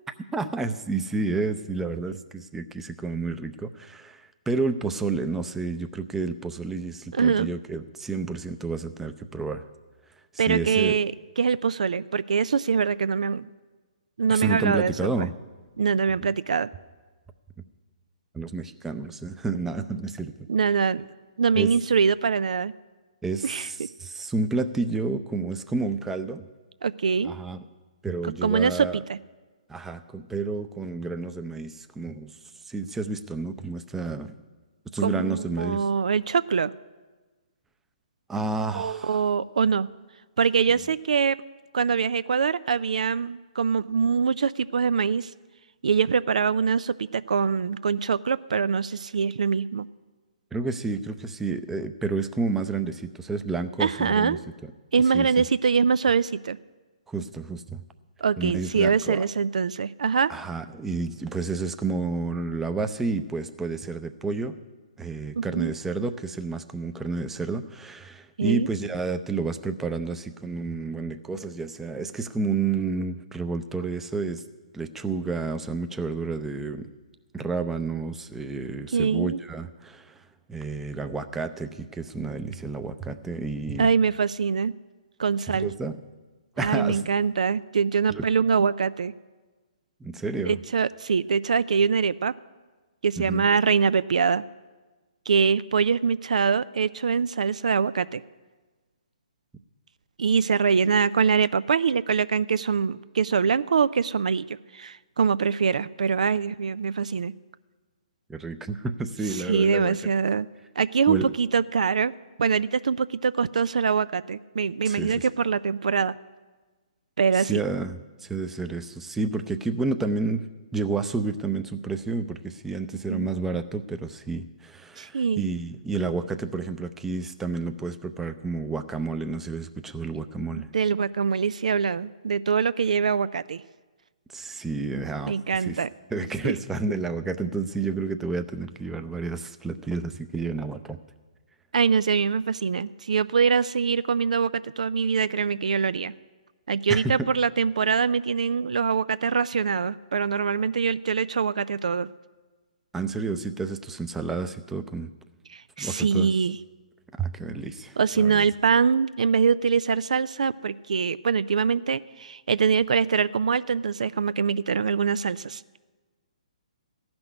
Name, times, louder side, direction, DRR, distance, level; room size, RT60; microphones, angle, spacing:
voice 1, 0.3-9.7 10.3-11.0 14.3-15.3 18.3-20.3 21.5-21.7 23.2-26.4 27.2-27.6 28.0-29.0 29.7-32.3 32.7-34.3 34.9-35.9 38.3-39.2 50.5-54.4 55.1-55.3 57.1-57.8 58.4-59.2 60.3-64.6 65.0-74.4 74.7-76.9 77.3-80.2 80.5-83.9 85.5-86.0 86.6-87.0 88.1-88.3 90.0-90.6 93.2-93.4 108.3-110.0 111.1-111.3 114.8-115.3 117.3-120.5 120.7-130.7 134.3-135.3 135.6-135.8 136.1-141.0 146.9-147.3 152.9-155.1 155.8-156.3 157.2-158.5, right 4 dB, 5° right, 8 dB, 0.6 m, -30 dB
voice 2, 7.1-7.5 10.4-13.5 14.2-15.3 15.8-16.7 20.5-21.0 21.4-22.7 23.4-23.9 26.8-27.3 28.2-29.2 35.0-36.7 38.7-39.9 40.4-41.4 41.7-45.3 45.8-49.9 53.8-54.4 54.9-56.6 58.2-60.3 65.4-65.7 68.4-68.7 78.9-79.4 83.8-84.7 85.2-85.7 86.6-89.1 90.5-92.3 93.0-94.4 95.3-98.2 100.2-107.3 109.3-110.5 110.8-112.1 112.4-116.1 117.2-117.6 123.1-123.3 125.0-125.5 130.5-133.6 135.3-135.9 136.4-136.5 141.7-146.1 146.7-152.1 155.5-156.6 158.0-165.6, right 6 dB, 70° right, 16 dB, 0.3 m, -23 dB
15.0 x 6.1 x 9.7 m, 1.3 s
figure-of-eight pair, 135°, 4 cm